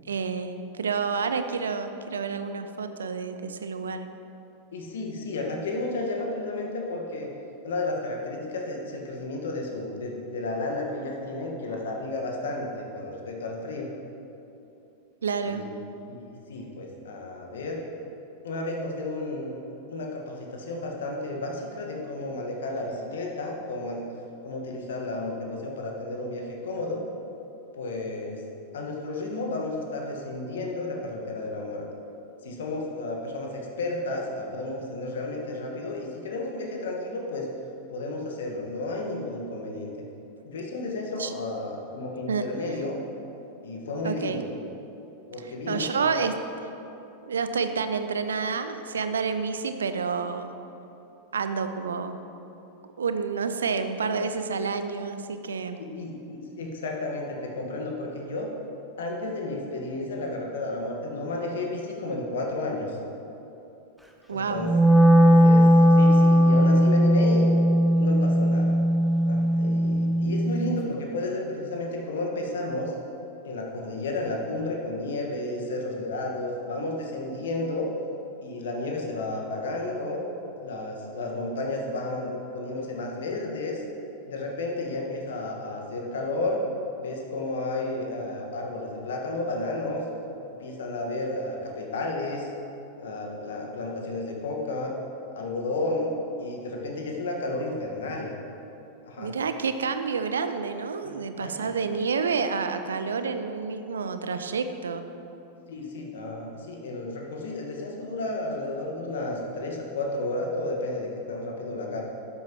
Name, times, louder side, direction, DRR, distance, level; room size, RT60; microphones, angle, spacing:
voice 1, 0.1-4.1 15.2-15.6 41.2-41.3 42.3-42.4 44.0-44.4 45.7-46.7 47.3-50.5 51.3-52.2 53.0-55.8 64.3-64.7 99.2-105.0, right 5 dB, 70° right, 9 dB, 0.5 m, -29 dB
voice 2, 4.7-7.3 7.6-13.9 15.4-15.7 16.1-17.8 18.4-19.6 19.9-24.0 24.4-27.0 27.7-28.4 28.7-31.9 32.4-37.5 37.9-39.9 40.4-43.0 43.6-44.4 45.3-46.1 55.8-58.5 59.0-63.0 64.3-64.7 65.0-65.7 65.9-67.5 67.9-68.8 69.2-72.9 73.4-77.9 78.4-80.2 80.6-83.8 84.2-86.6 87.0-90.0 90.6-92.5 93.0-94.9 95.3-96.1 96.4-98.3 99.0-99.3 101.0-101.1 101.4-101.8 105.7-112.0, left 2 dB, 60° left, 0 dB, 1.3 m, -32 dB
Wind instrument woodwind instrument, 64.6-70.8, equal, ahead, 0.7 m, -18 dB
12.5 x 8.6 x 2.9 m, 3.0 s
figure-of-eight pair, 90°, 0 cm